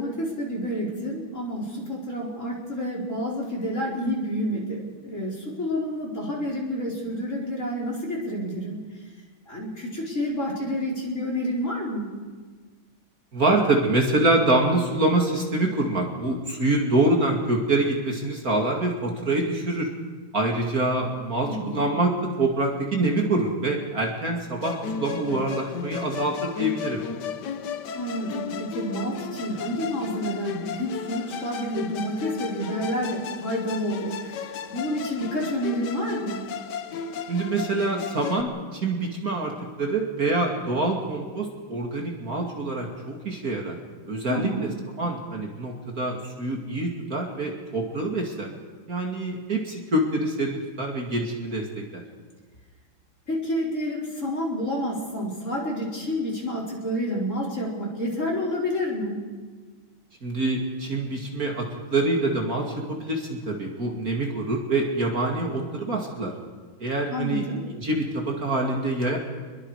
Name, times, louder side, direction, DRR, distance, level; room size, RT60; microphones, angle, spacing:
voice 1, 0.0-4.8 5.0-8.8 9.5-12.1 21.4-21.8 27.9-36.4 44.3-44.6 53.3-59.2 67.1-67.6, equal, 35° left, -3 dB, 4.8 m, -29 dB
voice 2, 13.3-19.9 20.3-22.1 22.4-27.0 37.3-39.5 39.8-43.8 44.1-44.7 45.0-48.5 48.9-51.6 51.9-52.0 60.2-66.3 66.8-69.2, right 2 dB, 45° right, 0 dB, 2.8 m, -25 dB
Musical instrument, 24.6-38.4, left 7 dB, 60° left, 1.5 m, -34 dB
26.5 x 22.0 x 4.9 m, 1.5 s
omnidirectional pair, 2.2 m